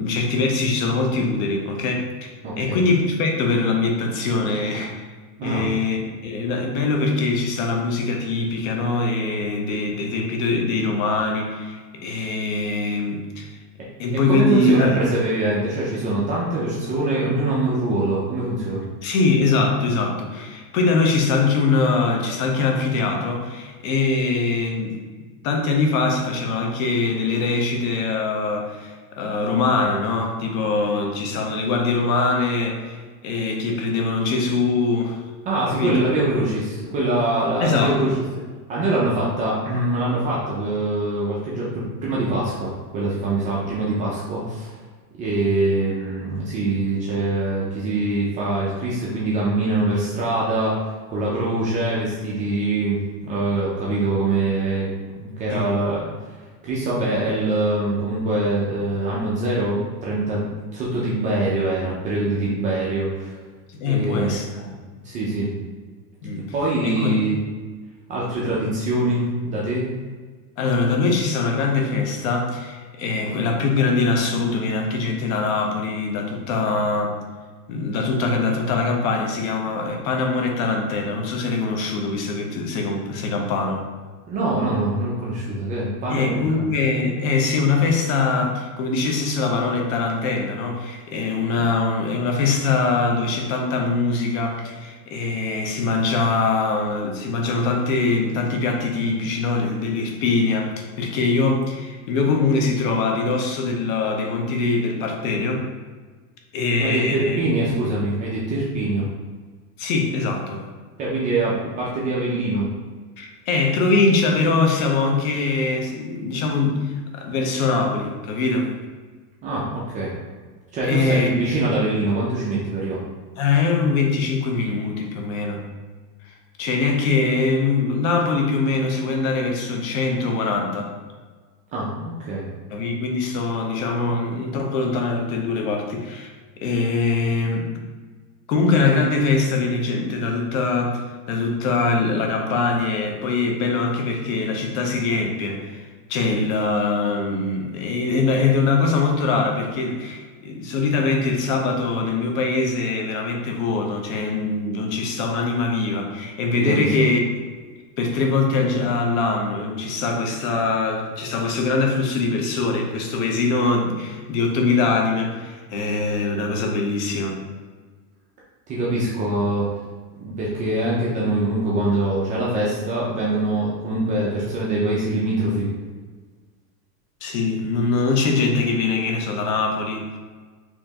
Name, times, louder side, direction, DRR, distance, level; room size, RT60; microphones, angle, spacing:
voice 1, 0.0-5.1 5.4-13.6 14.0-15.0 17.2-17.3 19.0-25.0 25.4-35.2 35.7-36.0 37.6-38.1 55.5-55.8 63.8-64.8 66.2-66.5 66.8-67.2 70.6-77.2 77.7-83.8 86.1-105.7 106.5-107.4 109.8-110.6 113.2-118.7 120.8-121.3 123.4-125.6 126.2-130.9 132.7-136.3 136.6-137.7 138.5-157.5 158.0-167.4 177.2-180.2, left 3 dB, 65° left, 2 dB, 0.9 m, -22 dB
voice 2, 2.4-2.8 5.4-5.7 14.3-18.8 35.5-38.2 38.7-44.7 45.2-54.9 55.2-56.0 56.6-63.3 63.8-64.4 65.0-65.6 66.5-67.4 68.1-69.9 84.3-86.7 106.8-109.1 111.0-112.7 119.4-120.2 120.7-123.0 131.7-132.5 156.6-156.9 168.7-169.7 170.1-175.7, right 2 dB, 20° right, -5 dB, 0.3 m, -23 dB
4.4 x 2.9 x 2.8 m, 1.4 s
supercardioid pair, 130°, 45 cm